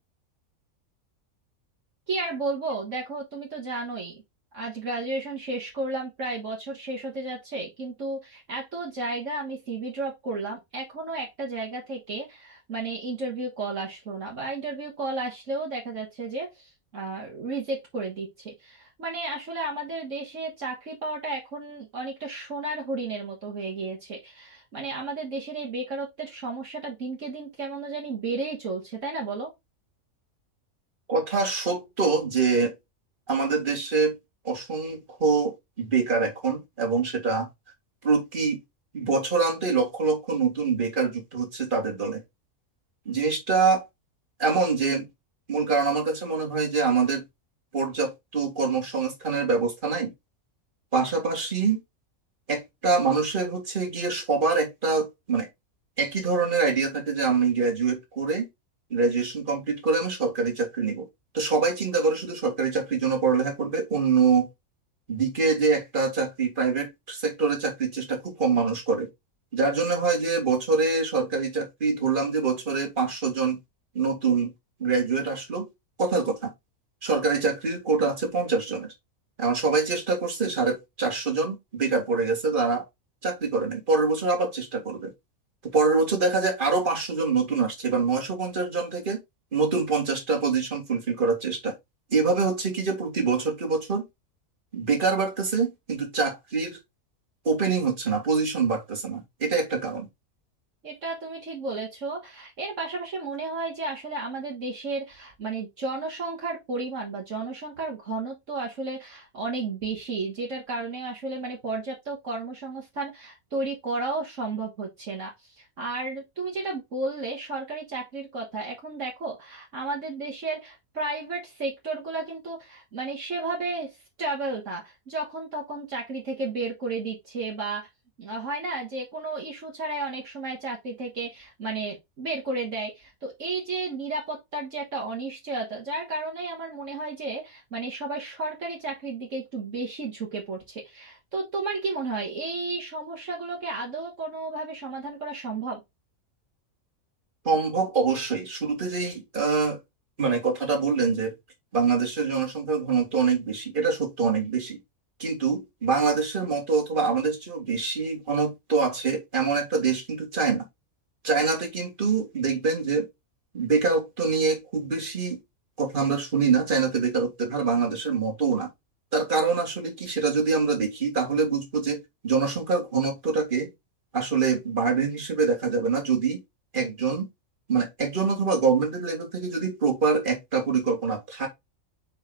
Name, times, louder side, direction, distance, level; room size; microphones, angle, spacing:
voice 1, 2.1-4.2 4.5-29.5 100.8-127.9 128.2-145.8, right 3 dB, 60° right, 1.8 m, -33 dB
voice 2, 31.1-32.7 33.3-34.2 34.4-37.5 38.0-38.6 38.9-42.2 43.1-43.9 44.4-45.1 45.5-47.2 47.7-50.1 50.9-51.8 52.5-55.5 56.0-58.5 58.9-61.1 61.3-64.5 65.1-69.1 69.5-73.6 73.9-74.5 74.8-75.7 76.0-76.5 77.0-78.9 79.4-82.9 83.2-85.1 85.6-89.2 89.5-91.7 92.1-94.0 94.7-96.8 97.5-100.1 147.4-149.8 150.2-151.3 151.7-154.8 155.2-160.6 161.2-163.1 163.5-165.4 165.8-168.7 169.1-173.7 174.1-176.4 176.7-177.3 177.7-181.5, right 4 dB, 35° right, 2.3 m, -25 dB
5.8 x 4.8 x 3.8 m
omnidirectional pair, 1.5 m